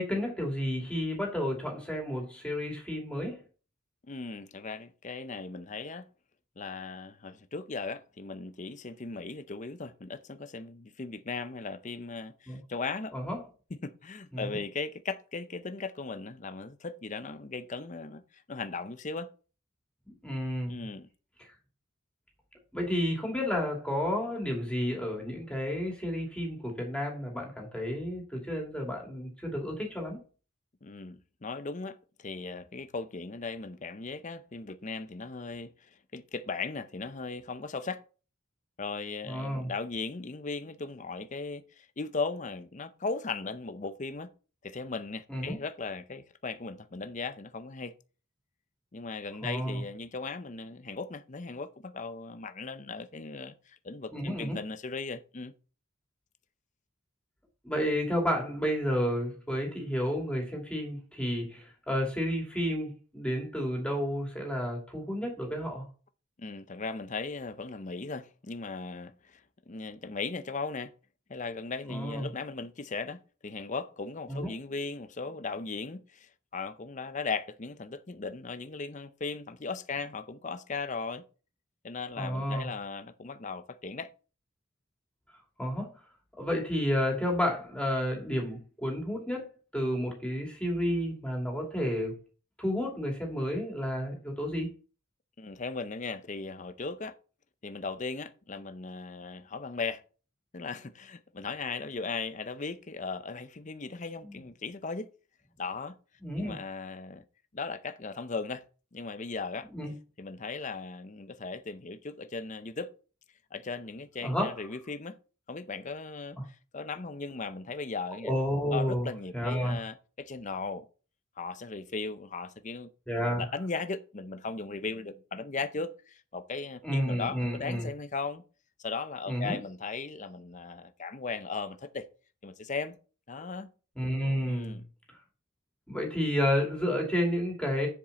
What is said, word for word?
Cân nhắc điều gì khi bắt đầu chọn xem một series phim mới? Ừm, thật ra cái cái này mình thấy á, là hồi trước giờ á, thì mình chỉ xem phim Mỹ là chủ yếu thôi, mình ít có xem phim Việt Nam hay là phim, ơ, Ừm. châu Á lắm. À há. Tại Ừm. vì cái cái cách cái cái tính cách của mình á, là mình thích gì đó nó gay cấn, nó nó nó hành động chút xíu á. Ừm. Ừm. Vậy thì không biết là có điểm gì ở những cái series phim của Việt Nam mà bạn cảm thấy từ trước đến giờ bạn chưa được ưa thích cho lắm? Ừm, nói đúng á, thì, à, cái cái câu chuyện ở đây mình cảm giác á, phim Việt Nam thì nó hơi cái kịch bản nè, thì nó hơi không có sâu sắc. Rồi, ờ, Ờ. đạo diễn, diễn viên, nói chung mọi cái yếu tố mà nó cấu thành nên một bộ phim á, thì theo mình nha, Ừm cái hứm. rất là cái khách quan của mình thôi, mình đánh giá thì nó không có hay. Nhưng mà gần Ờ. đây thì, à, như châu Á mình, ờ Hàn Quốc nè, mình thấy Hàn Quốc cũng bắt đầu, ờ, mạnh lên ở cái, ơ, lĩnh vực Ừm phim hứm, ừm truyền hình, hứm. series rồi. Ừm. Vậy theo bạn bây giờ với thị hiếu người xem phim thì, ờ, series phim đến từ đâu sẽ là thu hút nhất đối với họ? Ừm, thật ra mình thấy, ơ, vẫn là Mỹ thôi, nhưng mà nh Mỹ nè, châu Âu nè, hay là gần đây thì, à, Ờ. lúc nãy mình mình chia sẻ đó, thì Hàn Quốc cũng có một Ừm số hứm. diễn viên, một số đạo diễn, họ cũng đã đã đạt được những thành tích nhất định ở những cái liên hoan phim, thậm chí Oscar, họ cũng có Oscar rồi, cho nên là mình thấy Ờ. là nó cũng bắt đầu phát triển đấy. À há. Vậy thì, ờ, theo bạn, ờ, điểm cuốn hút nhất từ một cái series mà nó có thể thu hút người xem mới là yếu tố gì? Ừm, theo mình á nha, thì hồi trước á, thì mình đầu tiên á, là mình, à, hỏi bạn bè, tức là mình hỏi ai đó, ví dụ ai ai đó biết cái, ờ: "Ê, bạn phim phim gì đó hay hông? Kiểu, chỉ tao coi với." Đó, nhưng Ừm. mà đó là cách, gọi là, thông thường thôi. Nhưng mà bây giờ á, Ừm. thì mình thấy là mình có thể tìm hiểu trước ở trên, a, YouTube, ở trên những cái À trang, a, há. review phim á, hông biết bạn có Ờ. có nắm hông? Nhưng mà mình thấy bây giờ á nha, có rất là Ồ! nhiều Thế cái, à? a, cái channel họ sẽ review, họ sẽ, kiểu, Thế à? đánh đánh giá trước, mình mình không dùng review được, họ đánh giá trước một cái, a, phim nào Ừm, đó có ừm, đáng ừm. xem hay không. Sau đó là ô Ừm kê, hứm. mình thấy là mình, à, cảm quan là, ờ, mình thích đi, thì mình sẽ xem, đó. Ừm. Ừm. Vậy thì, ờ, dựa trên những cái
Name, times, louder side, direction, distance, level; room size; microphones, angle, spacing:
voice 1, 0.0-3.4 12.5-12.6 13.1-13.4 14.3-14.6 20.2-20.8 21.4-21.5 22.7-30.2 39.2-39.7 45.3-45.6 49.4-49.8 54.1-54.6 57.6-65.8 71.9-72.3 74.3-74.5 82.2-82.7 85.6-85.9 86.4-92.2 92.6-94.7 104.2-104.4 106.2-106.6 109.7-109.9 114.2-114.5 118.2-119.1 119.3-119.8 123.1-123.4 126.8-127.9 129.3-129.6 134.0-134.8 135.9-137.9, equal, 5° left, 2.7 m, -31 dB
voice 2, 4.1-6.1 6.6-13.1 13.8-18.2 18.5-19.3 20.7-21.1 30.8-38.0 38.8-44.3 44.6-47.9 48.9-55.5 66.4-69.4 69.7-70.9 71.3-81.2 81.8-84.1 95.4-97.1 97.6-100.0 100.5-105.1 105.6-106.0 106.4-107.2 107.5-108.6 108.9-109.7 110.2-112.9 113.5-115.2 115.5-116.4 116.7-118.3 118.7-120.9 121.4-122.9 123.2-128.4 128.8-132.1 132.4-133.0 133.3-133.7 134.5-134.8, left 4 dB, 35° left, 0.6 m, -37 dB
7.4 x 7.1 x 4.1 m
head